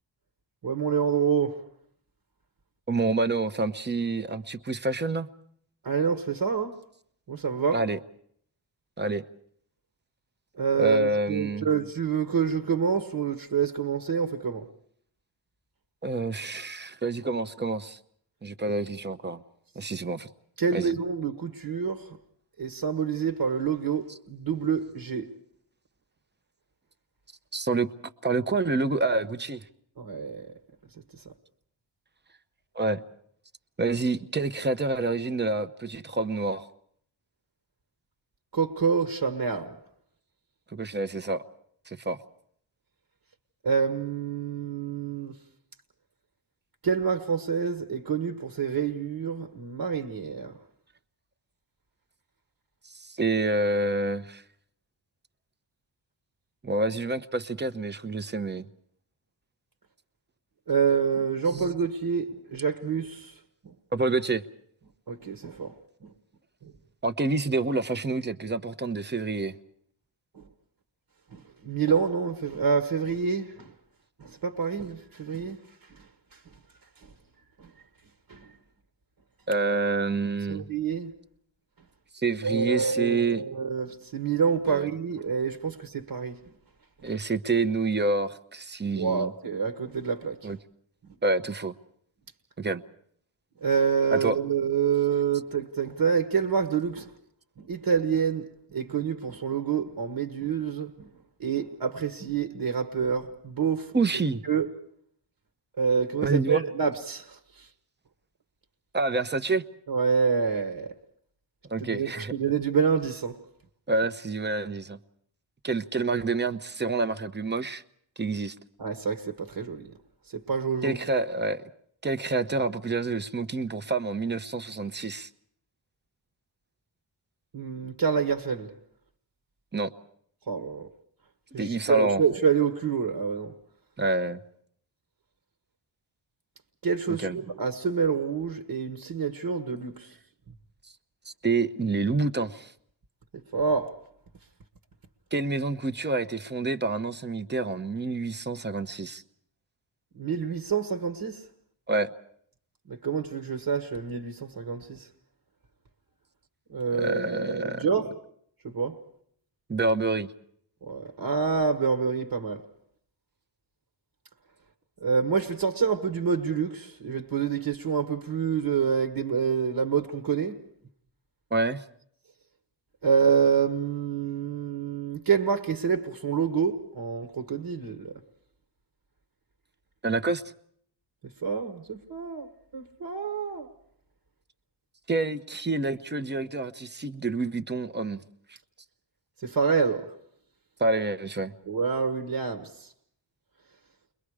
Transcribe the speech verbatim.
Ouais, mon Léandro. Bon, Mano, on fait un petit, un petit quiz fashion là? Allez, on se fait ça, hein? Moi, ça me va. Allez, allez. Euh, tu, Euh, tu- tu veux que je commence ou je te laisse commencer? On fait comment? euh, chut, vas-y, commence, commence. J'ai pas de question encore. Ah, si, c'est bon en fait. Quelle Vas-y. maison de couture est symbolisée par le logo double G? Sur le, par le quoi, le logo? Ah, Gucci. Ouais, c'était ça. Ouais. Vas-y, quel créateur est à l'origine de la petite robe noire? Coco Chanel. Coco Chanel, c'est ça. C'est fort. Euh, quelle marque française est connue pour ses rayures marinières? Et euh... bon, vas-y, je veux bien que tu passes les quatre, mais je crois que je le sais, mais. Euh, Jean-Paul Gaultier, Jacques Mus. Jean-Paul Gaultier. Ok, c'est fort. En quelle ville se déroule la Fashion Week la plus importante de février? Milan, non? fév- ah, février? C'est pas Paris, février? Euh... Février? Février, c'est. Euh, c'est Milan ou euh, Paris, et je pense que c'est Paris. Et c'était New York, si. Waouh, t'es à côté de la plaque. Ok. Ouais, tout faux. Ok. À toi. Euh, tac, tac, tac. Quelle marque de luxe italienne est connue pour son logo en méduse et appréciée des rappeurs beaufs Uchi. que euh, comment il Vas-y, dis-moi. s'appelle? Naps. Ah, Versace? Ouais. Je te Ok. donnais, je te donnais du bel indice, hein. Voilà, c'est du mal à dire ça. Quelle, quelle marque de merde, c'est vraiment la marque la plus moche qui existe? Ah, c'est vrai que c'est pas très joli, hein. C'est pas Quel, Jojo. créa- ouais. Quel créateur a popularisé le smoking pour femmes en mille neuf cent soixante-six? Hmm, Karl Lagerfeld. Non, Oh là là. c'était Je, Yves Saint je- je suis Laurent. allé au culot là. Ah ouais, non. Ouais, Quelle chaussure ok. à semelle rouge et une signature de luxe? C'était les Louboutins. C'est fort. Quelle maison de couture a été fondée par un ancien militaire en mille huit cent cinquante-six? mille huit cent cinquante-six? Ouais. Mais comment tu veux que je sache euh, mille huit cent cinquante-six? Euh, Euh, Dior? Je sais pas. Burberry. Ouais. Ah, Burberry, pas mal. Euh, moi, je vais te sortir un peu du mode du luxe. Je vais te poser des questions un peu plus euh, avec des- euh, la mode qu'on connaît. Ouais. Euh, quelle marque est célèbre pour son logo en crocodile? La Lacoste. C'est fort, c'est fort, c'est fort. Quel, qui est l'actuel directeur artistique de Louis Vuitton Homme? C'est Pharrell. Pas les ouais. Pharrell Williams.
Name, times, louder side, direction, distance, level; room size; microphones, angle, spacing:
voice 1, 0.6-1.6 5.8-6.8 7.3-7.9 10.5-14.7 20.6-22.2 22.6-25.3 30.0-30.5 31.1-31.3 38.5-39.8 43.6-45.4 46.8-50.6 60.7-63.7 65.1-66.1 66.6-66.7 70.3-70.5 71.3-73.7 74.2-76.1 76.3-76.4 77.0-77.1 77.6-77.7 78.3-78.5 80.5-81.1 82.4-86.4 88.9-90.5 93.6-97.1 97.6-101.1 101.4-104.0 104.5-104.7 105.8-107.7 109.9-110.9 111.8-113.4 118.8-119.9 120.3-121.0 127.5-128.7 130.5-130.9 131.5-133.5 136.8-140.1 143.3-144.0 150.1-151.5 152.9-155.1 156.7-158.2 158.6-159.0 160.8-162.7 165.0-170.6 173.0-178.2 181.4-183.7 189.4-190.2 191.7-192.9, right 6 dB, 50° right, 1.6 m, -27 dB
voice 2, 2.9-5.3 7.7-8.0 9.0-9.2 10.8-11.7 16.0-18.0 18.4-19.4 19.7-20.3 20.7-20.9 27.5-27.9 28.2-29.6 32.7-33.0 33.8-36.7 40.7-41.4 41.9-42.2 52.9-54.4 56.6-58.7 63.9-64.4 67.0-69.5 79.5-80.6 82.1-83.4 84.7-84.9 87.0-89.3 90.4-90.6 91.2-91.7 92.6-92.8 94.1-94.4 103.9-104.4 106.2-106.6 108.9-109.6 111.7-112.3 113.9-115.0 115.6-117.8 118.2-118.5 120.8-121.6 122.0-125.3 129.7-129.9 131.6-132.2 134.0-134.4 137.1-137.4 141.4-142.7 145.3-149.2 151.9-152.1 157.0-157.8 159.7-160.3 171.5-171.8 180.0-180.4 185.1-188.2 190.8-191.5, right 3 dB, 20° right, 1.0 m, -27 dB
30.0 x 23.0 x 4.9 m
wide cardioid pair, 125°, 47 cm